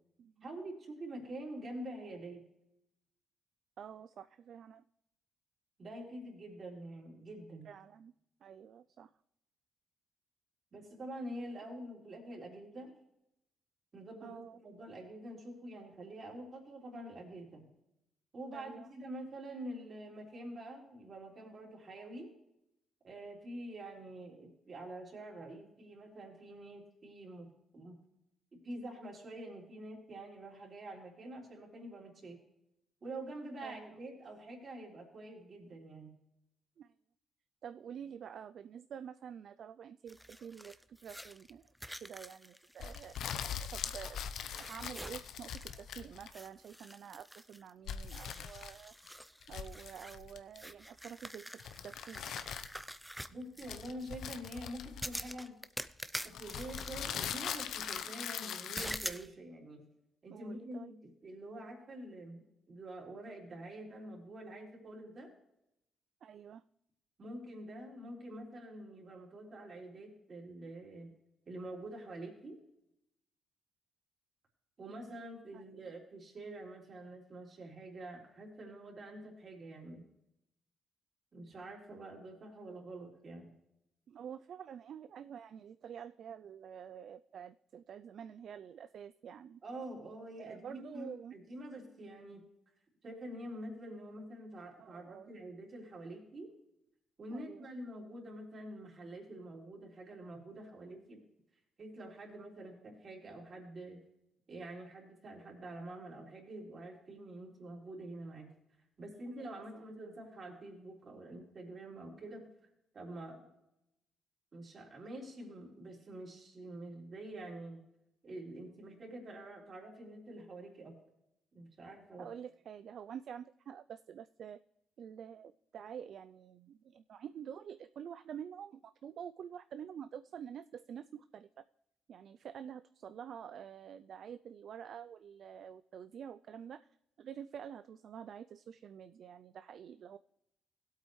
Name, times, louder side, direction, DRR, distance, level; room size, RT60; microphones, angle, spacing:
voice 1, 0.4-2.4 5.8-7.7 10.7-12.9 13.9-17.7 18.3-22.3 23.0-28.0 28.5-32.4 33.0-36.1 53.3-55.6 56.2-59.9 60.2-65.3 67.2-71.1 71.5-72.6 74.8-80.0 81.3-83.5 89.6-92.5 93.0-96.5 97.2-101.2 101.8-104.0 104.5-108.5 109.0-112.4 112.9-113.4 114.5-117.8 118.2-121.0 121.5-122.3, right 1 dB, 45° right, -1 dB, 3.6 m, -46 dB
voice 2, 3.8-4.8 7.6-8.1 8.4-9.1 14.2-14.6 18.5-18.9 33.6-34.0 36.8-36.9 37.6-41.7 42.0-43.2 43.7-44.2 44.5-49.0 49.5-52.2 60.3-60.9 66.2-66.6 75.5-75.8 84.1-89.6 90.4-91.3 94.7-95.3 97.3-97.7 109.3-109.8 122.2-124.6 125.0-131.6 132.1-140.2, right 8 dB, 60° right, 12 dB, 0.3 m, -48 dB
sound 1, 40.1-44.2 44.5-45.9 46.2-47.7 48.0-54.0 55.0-58.1 58.8-59.3, equal, ahead, 0.5 m, -46 dB
sound 2, 42.8-46.5 47.9-49.1 49.4-50.6 51.6-52.9 53.6-55.4 56.3-59.1, left 8 dB, 70° left, 0.7 m, -41 dB
16.5 x 8.3 x 3.1 m, 0.85 s
cardioid pair, 90°, 0 cm